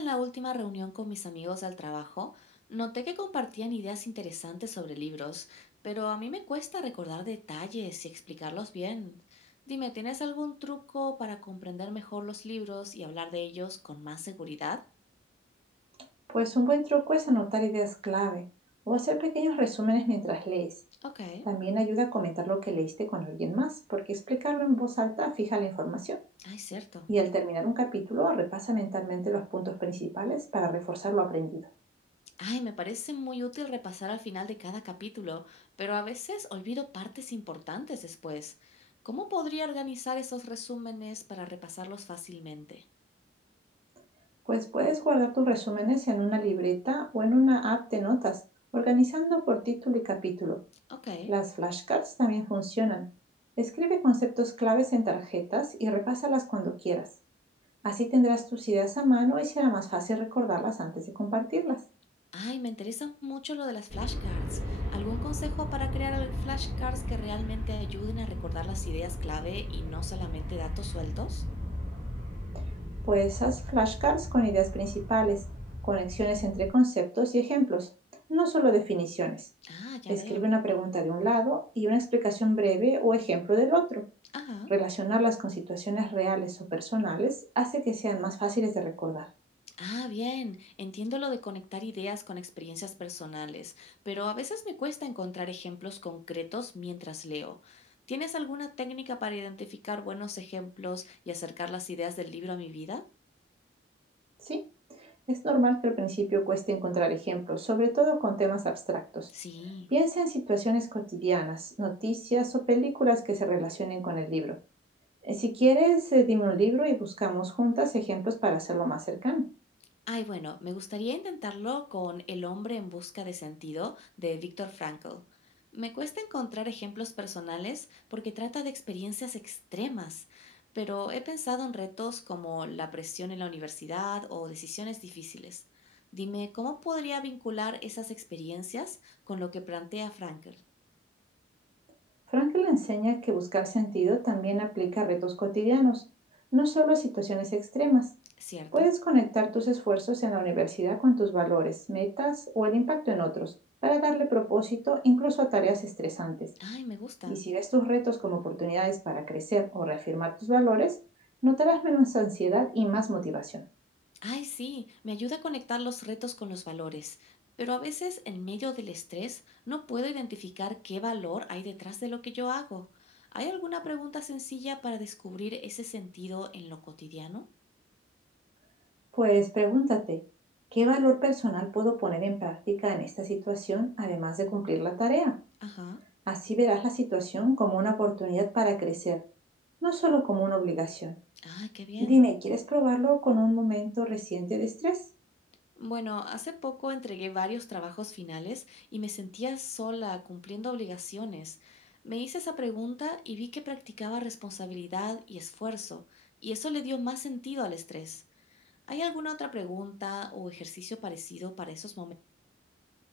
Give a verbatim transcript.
En la última reunión con mis amigos al trabajo, noté que compartían ideas interesantes sobre libros, pero a mí me cuesta recordar detalles y explicarlos bien. Dime, ¿tienes algún truco para comprender mejor los libros y hablar de ellos con más seguridad? Pues un buen truco es anotar ideas clave o hacer pequeños resúmenes mientras lees. Ok. También ayuda a comentar lo que leíste con alguien más, porque explicarlo en voz alta fija la información. Ay, cierto. Y al terminar un capítulo, repasa mentalmente los puntos principales para reforzar lo aprendido. Ay, me parece muy útil repasar al final de cada capítulo, pero a veces olvido partes importantes después. ¿Cómo podría organizar esos resúmenes para repasarlos fácilmente? Pues puedes guardar tus resúmenes en una libreta o en una app de notas, organizando por título y capítulo. Ok. Las flashcards también funcionan. Escribe conceptos claves en tarjetas y repásalas cuando quieras. Así tendrás tus ideas a mano y será más fácil recordarlas antes de compartirlas. Ay, me interesa mucho lo de las flashcards. ¿Algún consejo para crear el- flashcards que realmente ayuden a recordar las ideas clave y no solamente datos sueltos? Pues haz flashcards con ideas principales, conexiones entre conceptos y ejemplos, no solo definiciones. Ah, ya Escribe veo. una pregunta de un lado y una explicación breve o ejemplo del otro. Ajá. Relacionarlas con situaciones reales o personales hace que sean más fáciles de recordar. Ah, bien. Entiendo lo de conectar ideas con experiencias personales, pero a veces me cuesta encontrar ejemplos concretos mientras leo. ¿Tienes alguna técnica para identificar buenos ejemplos y acercar las ideas del libro a mi vida? Sí, es normal que al principio cueste encontrar ejemplos, sobre todo con temas abstractos. Sí. Piensa en situaciones cotidianas, noticias o películas que se relacionen con el libro. Eh, Si quieres, eh, dime un libro y buscamos juntas ejemplos para hacerlo más cercano. Ay, bueno, me gustaría intentarlo con El hombre en busca de sentido de Viktor Frankl. Me cuesta encontrar ejemplos personales porque trata de experiencias extremas, pero he pensado en retos como la presión en la universidad o decisiones difíciles. Dime, ¿cómo podría vincular esas experiencias con lo que plantea Frankl? Frankl enseña que buscar sentido también aplica a retos cotidianos, no solo a situaciones extremas. ¿Cierto? Puedes conectar tus esfuerzos en la universidad con tus valores, metas o el impacto en otros, para darle propósito incluso a tareas estresantes. Ay, me Y gusta. si ves tus retos como oportunidades para crecer o reafirmar tus valores, notarás menos ansiedad y más motivación. Ay, sí, me ayuda a conectar los retos con los valores, pero a veces en medio del estrés no puedo identificar qué valor hay detrás de lo que yo hago. ¿Hay alguna pregunta sencilla para descubrir ese sentido en lo cotidiano? Pues pregúntate, ¿qué valor personal puedo poner en práctica en esta situación además de cumplir la tarea? Ajá. Así verás la situación como una oportunidad para crecer, no solo como una obligación. Ah, qué bien. Dime, ¿quieres probarlo con un momento reciente de estrés? Bueno, hace poco entregué varios trabajos finales y me sentía sola cumpliendo obligaciones. Me hice esa pregunta y vi que practicaba responsabilidad y esfuerzo, y eso le dio más sentido al estrés. ¿Hay alguna otra pregunta o ejercicio parecido para esos momentos?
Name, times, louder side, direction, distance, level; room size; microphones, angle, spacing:
voice 1, 0.0-14.8 21.0-21.5 26.4-27.1 32.4-42.8 50.9-51.3 62.3-71.4 79.6-80.4 84.3-84.7 89.8-103.0 109.3-109.9 120.1-125.2 125.7-140.5 148.5-148.9 156.6-157.4 164.2-177.4 185.6-186.0 191.4-192.2 195.8-208.2 208.5-212.1, left 4 dB, 35° left, 0.3 m, -37 dB
voice 2, 16.3-18.4 18.9-20.7 21.5-26.2 27.1-31.6 44.5-48.4 48.7-50.6 51.3-53.1 53.6-57.1 57.8-61.8 73.1-75.4 75.9-77.9 78.3-79.4 80.1-84.0 84.7-89.3 104.5-104.6 105.3-109.3 109.9-114.6 115.2-119.4 142.3-146.0 146.5-148.0 148.7-153.5 153.8-156.5 157.3-160.9 161.4-163.6 179.2-180.2 180.7-185.3 186.3-189.2 189.8-191.1 192.0-195.0, right 1 dB, 35° right, 0.6 m, -27 dB
Aircraft, 63.9-76.7, left 1 dB, 50° right, 1.6 m, -35 dB
3.6 x 2.8 x 3.1 m
head